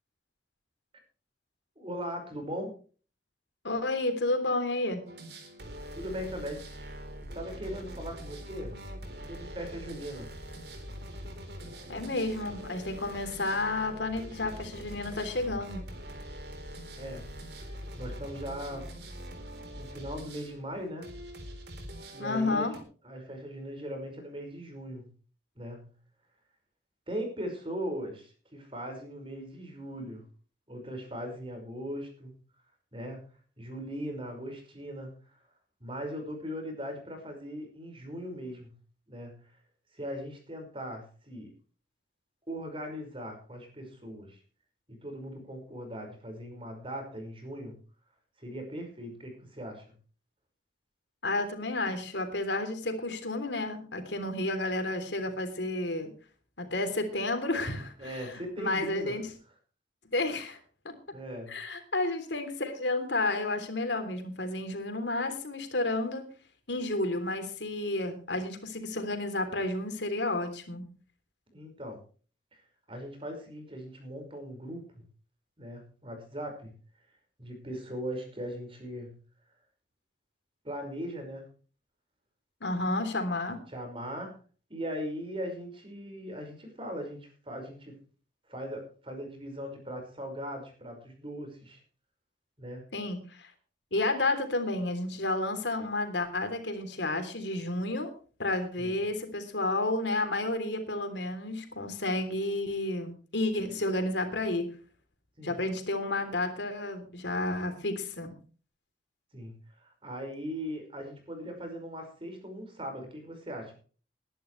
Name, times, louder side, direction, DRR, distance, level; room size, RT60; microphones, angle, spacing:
voice 1, 1.8-2.8 5.9-6.6 7.3-8.7 9.2-10.3 17.0-17.3 17.7-18.9 19.7-21.1 22.1-22.7 23.0-25.0 25.6-25.9 27.1-30.2 30.7-32.3 32.9-33.2 33.6-35.1 35.8-38.7 39.1-39.3 39.9-41.5 42.5-44.4 44.9-47.7 48.4-49.9 58.0-59.2 61.1-61.5 71.5-72.0 72.5-72.6 72.9-74.9 75.6-76.7 77.4-79.1 80.6-81.5 83.7-84.4 84.7-88.0 88.5-91.8 92.6-92.8 98.8-98.9 105.4-105.6 109.3-113.8, equal, 30° right, 4 dB, 5.4 m, -39 dB
voice 2, 3.6-5.0 11.9-15.8 22.2-22.7 51.2-56.1 56.6-59.3 60.1-60.6 60.8-60.9 61.5-66.3 66.7-70.9 82.6-83.6 92.9-93.5 93.9-98.1 98.4-104.7 105.4-108.3, left 2 dB, 80° left, 7 dB, 3.3 m, -31 dB
sound 1, 5.1-22.8, equal, 65° right, 3.9 m, -43 dB
21.0 x 11.0 x 3.3 m, 0.39 s
head